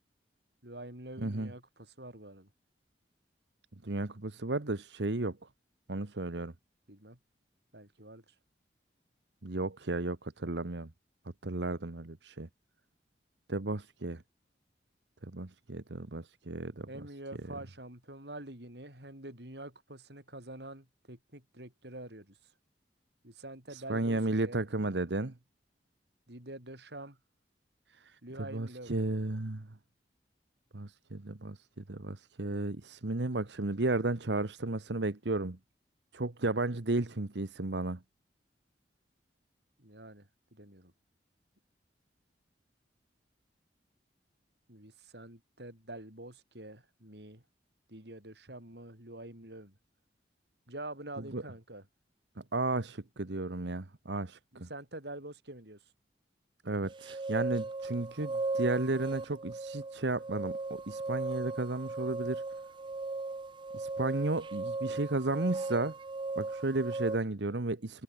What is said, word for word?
Luaim Hı Löw hı. Dünya Kupası var bu arada. Dünya Kupası var da şeyi yok. Onu söylüyorum. Bilmem. Belki vardır. Yok ya, yok, hatırlamıyorum. Hatırlardım öyle bir şey. Debaske. Debaske, Debaske, Hem UEFA Debaske. Şampiyonlar Ligi'ni hem de Dünya Kupası'nı kazanan teknik direktörü arıyoruz. Vicente Del İspanya milli Bosque, takımı dedin. Didier Deschamps, Luaim Löw. Debaske. Baske, Debaske, Debaske. İsmini bak şimdi bir yerden çağrıştırmasını bekliyorum. Çok yabancı değil çünkü isim bana. Yani bilemiyorum. Vicente Del Bosque mi? Didier Deschamps mı? Luaim Löw mü? Cevabını alayım Bu kanka. A şıkkı diyorum ya. A şıkkı. Vicente Del Bosque mi diyorsun? Evet. Yani çünkü diğerlerine çok hiç, hiç şey yapmadım. O İspanya'yı da kazanmış olabilir. İspanya bir şey kazanmışsa bak şöyle bir şeyden gidiyorum ve ismi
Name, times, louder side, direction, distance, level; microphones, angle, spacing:
voice 1, 0.6-2.5 6.9-7.2 7.7-8.3 16.9-22.4 23.2-24.6 26.3-27.2 28.2-28.9 39.8-40.9 44.7-47.4 47.9-49.8 50.7-51.9 54.5-55.8, right 1 dB, 70° right, 7.5 m, -46 dB
voice 2, 3.8-5.4 5.9-6.5 9.4-10.9 11.4-12.5 13.5-14.2 15.2-16.9 23.7-25.3 28.4-29.7 30.7-31.6 31.9-35.6 36.1-38.0 51.3-51.4 52.5-54.7 56.6-62.4 63.7-65.9 66.4-68.0, right 2 dB, 85° right, 1.3 m, -33 dB
sound 1, 56.9-67.2, right 3 dB, 30° right, 0.4 m, -37 dB
head